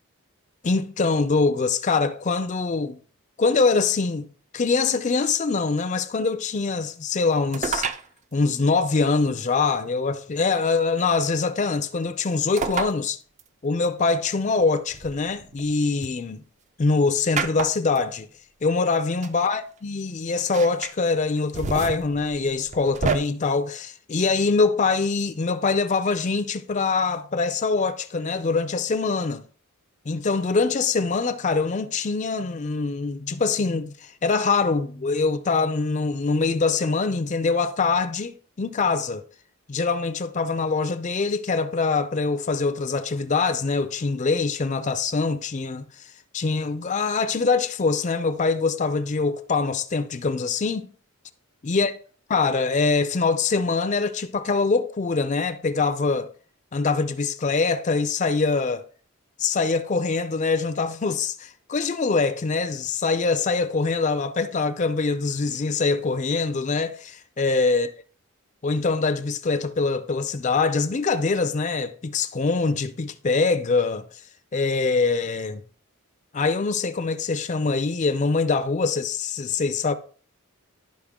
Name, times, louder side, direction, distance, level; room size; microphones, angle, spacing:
voice 1, 0.6-3.0 3.4-4.3 4.5-7.8 8.3-13.2 13.6-16.4 16.8-18.3 18.6-29.4 30.1-39.2 39.7-45.8 46.3-50.9 51.6-51.9 52.3-56.3 56.7-58.8 59.4-67.9 68.6-74.1 74.5-75.6 76.3-79.9, left 4 dB, 35° left, 0.4 m, -24 dB
sound 1, 7.5-8.1 9.4-9.5 11.0-11.4 12.6-13.0 13.4-13.5 14.9-16.1 17.4-18.0 18.9-19.0 19.2-19.4 20.4-20.9 21.4-23.2, right 5 dB, 30° right, 0.5 m, -29 dB
11.5 x 5.5 x 3.6 m
head